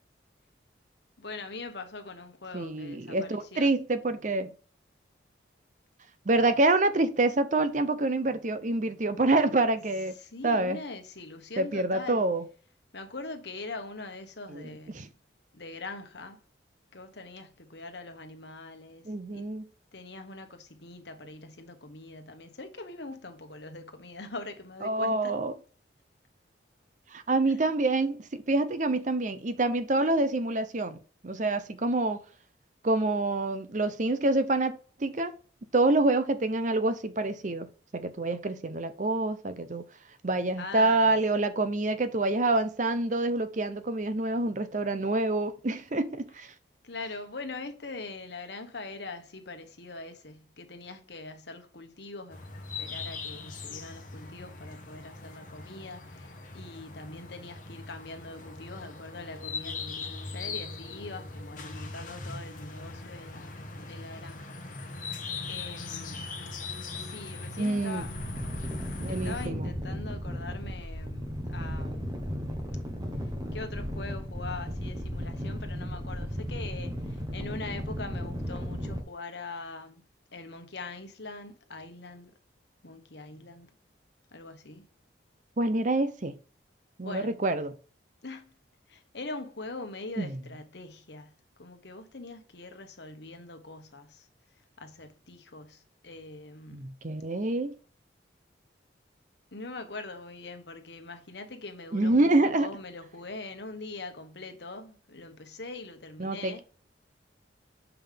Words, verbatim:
Bueno, a mí me pasó con un juego que Sí, estuvo desapareció. triste porque, ¿verdad que da una tristeza todo el tiempo que uno invirtió, invirtió para, para que, Sí, ¿sabes? una Se desilusión pierda total. todo. Me acuerdo que era uno de esos de, Sí. de granja, que vos tenías que cuidar a los animales y Ujú. tenías una cocinita para ir haciendo comida también. ¿Sabés que a mí me gustan un poco los de comida, ahora que me doy cuenta? Oh, a mí también, sí, fíjate que a mí también, y también todos los de simulación, o sea, así como, como los Sims, que yo soy fanática, todos los juegos que tengan algo así parecido, o sea, que tú vayas creciendo la cosa, que tú vayas Ah, tal, o la sí. comida, que tú vayas avanzando, desbloqueando comidas nuevas, un restaurante nuevo. Claro, bueno, este de la granja era así parecido a ese, que tenías que hacer los cultivos, esperar a que estuvieran los cultivos para poder hacer la comida y también tenías que ir cambiando de cultivos de acuerdo a la comida que querías hacer y así ibas como alimentando todo el negocio de la, de la granja. Em, sí, recién Mm, estaba, estaba buenísimo. intentando acordarme a qué otro juego jugaba así de simulación, pero no me acuerdo. Sé que en una época me gustó mucho jugar a el Monkey Island, Island, Monkey Island, algo así. ¿Cuál era ese? No lo Bueno, recuerdo. era un juego medio de Mm. estrategia, como que vos tenías que ir resolviendo cosas, acertijos. eh, Ok. no me acuerdo muy bien, porque imagínate que me duró muy poco, me lo jugué en un día completo, lo empecé y lo No terminé. te,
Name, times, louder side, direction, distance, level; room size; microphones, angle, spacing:
voice 1, 1.2-3.7 10.2-12.3 12.9-15.0 15.5-16.4 16.9-19.0 19.3-19.4 19.9-25.3 40.6-41.1 46.8-52.4 52.8-64.6 65.5-66.2 67.0-68.1 69.1-72.1 73.5-80.0 80.3-82.3 82.8-83.7 84.3-84.9 87.0-87.3 88.2-88.5 88.9-91.3 91.6-94.3 94.8-96.9 99.5-106.6, left 3 dB, 65° left, 1.2 m, -42 dB
voice 2, 2.5-4.5 6.3-10.2 10.4-10.8 11.6-12.4 14.5-15.1 19.0-19.6 24.8-25.5 27.1-31.0 31.2-32.2 32.8-35.3 35.7-39.8 40.2-46.5 67.6-68.1 69.0-69.7 85.6-86.3 87.0-87.8 90.2-90.4 96.7-97.7 101.9-102.7 106.2-106.6, right 2 dB, 40° right, 0.7 m, -27 dB
sound 1, 52.3-69.5, left 4 dB, 45° left, 1.1 m, -40 dB
sound 2, 68.0-79.0, equal, 20° right, 1.2 m, -35 dB
7.0 x 5.6 x 3.5 m
head